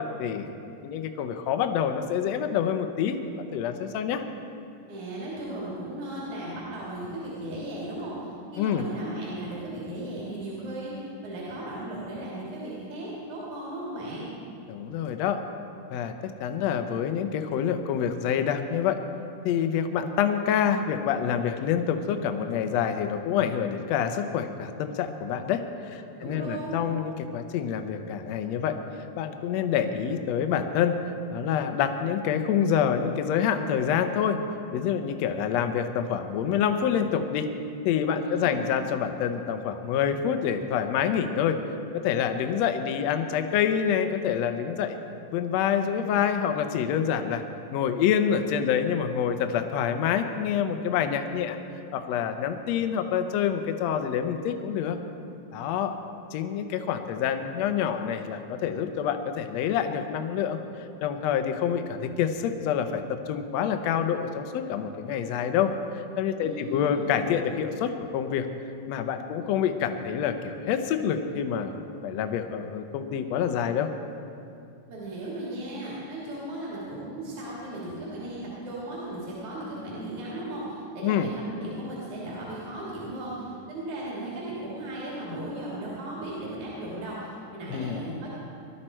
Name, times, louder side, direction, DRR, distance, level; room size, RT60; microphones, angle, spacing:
voice 1, 0.8-4.2 8.6-8.8 14.7-15.4 15.9-19.0 19.4-28.8 29.2-30.9 31.3-34.4 34.7-37.5 37.8-41.6 41.9-45.0 45.3-47.4 47.7-51.6 51.9-55.0 55.5-55.9 56.3-60.6 61.0-68.5 68.9-71.7 72.0-73.9 81.0-81.3 87.7-88.0, left 8 dB, 70° left, 7 dB, 1.7 m, -27 dB
voice 2, 4.9-14.3 26.2-26.8 38.2-38.7 66.4-67.1 74.9-88.3, right 1 dB, 60° right, -7 dB, 4.2 m, -36 dB
20.5 x 12.5 x 4.4 m, 2.6 s
omnidirectional pair, 3.9 m